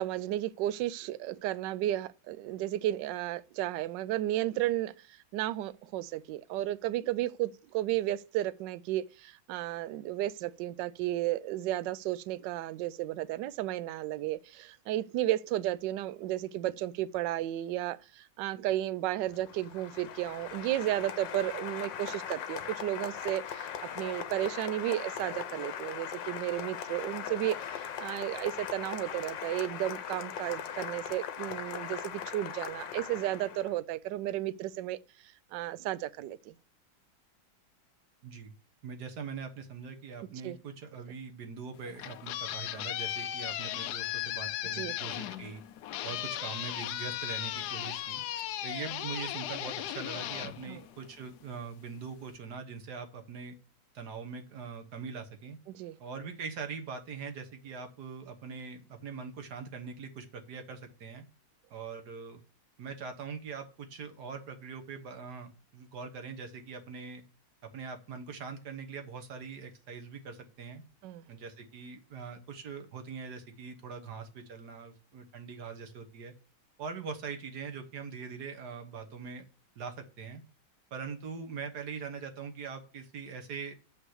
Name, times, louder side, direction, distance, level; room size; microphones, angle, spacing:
voice 1, 0.0-35.0 35.5-36.5 40.4-40.6 44.7-44.9 50.7-50.8 55.7-55.9 71.0-71.3, right 14 dB, 75° right, 1.1 m, -33 dB
Applause, 19.3-33.7, left 9 dB, 65° left, 1.3 m, -40 dB
voice 2, 38.2-38.5 38.8-45.6 46.0-48.2 48.6-53.5 53.9-55.6 56.0-61.2 61.7-62.4 62.8-67.2 67.7-70.8 71.3-76.3 76.8-79.5 79.7-80.4 80.9-83.7, right 5 dB, 55° right, 1.6 m, -42 dB
sound 1, 41.7-51.4, left 12 dB, 85° left, 0.8 m, -37 dB
7.0 x 5.5 x 6.4 m
omnidirectional pair, 2.3 m